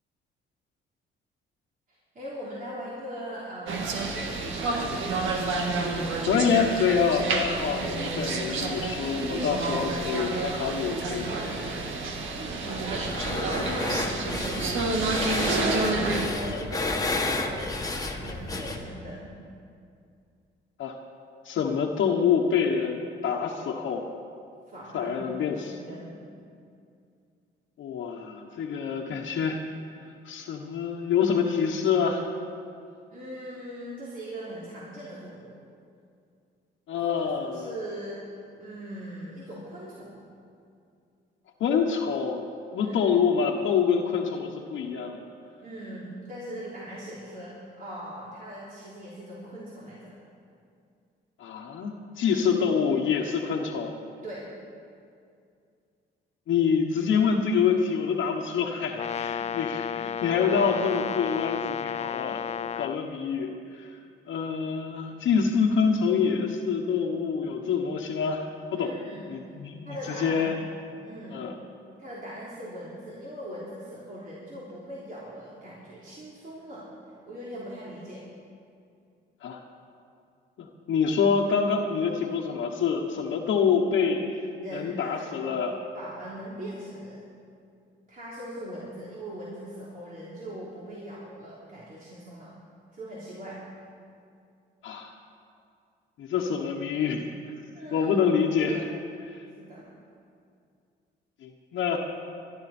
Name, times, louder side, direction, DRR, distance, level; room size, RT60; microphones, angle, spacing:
voice 1, 1.9-4.8 12.3-13.1 13.5-19.4 24.7-26.2 33.1-35.5 37.0-40.2 42.8-43.1 45.6-50.2 54.2-54.5 68.8-69.4 69.9-70.5 71.0-71.4 72.0-76.9 77.3-78.2 84.6-85.6 85.9-87.2 88.1-92.5 92.9-93.6 97.7-98.1 98.7-98.9 99.6-99.9, equal, 45° right, -7 dB, 3.5 m, -40 dB
sound 1, 3.7-16.3, right 3 dB, 80° right, 1.8 m, -29 dB
voice 2, 6.2-11.9 20.8-20.9 21.4-24.1 24.9-25.8 27.8-29.6 30.2-32.3 36.9-37.7 41.6-42.4 42.7-45.2 51.4-53.9 56.5-64.0 64.3-68.4 68.7-68.9 69.3-70.6 71.3-71.5 79.4-79.6 80.6-84.2 84.7-85.8 94.8-95.1 96.2-97.2 97.9-98.8 99.3-99.4 101.4-102.0, left 6 dB, 75° left, -1 dB, 1.2 m, -26 dB
Breathing and Weezing, 12.9-18.8, left 2 dB, 15° left, 1.5 m, -31 dB
Brass instrument, 58.9-63.0, left 7 dB, 35° left, 0.3 m, -32 dB
22.5 x 11.0 x 4.4 m, 2.4 s
cardioid pair, 90°, 20 cm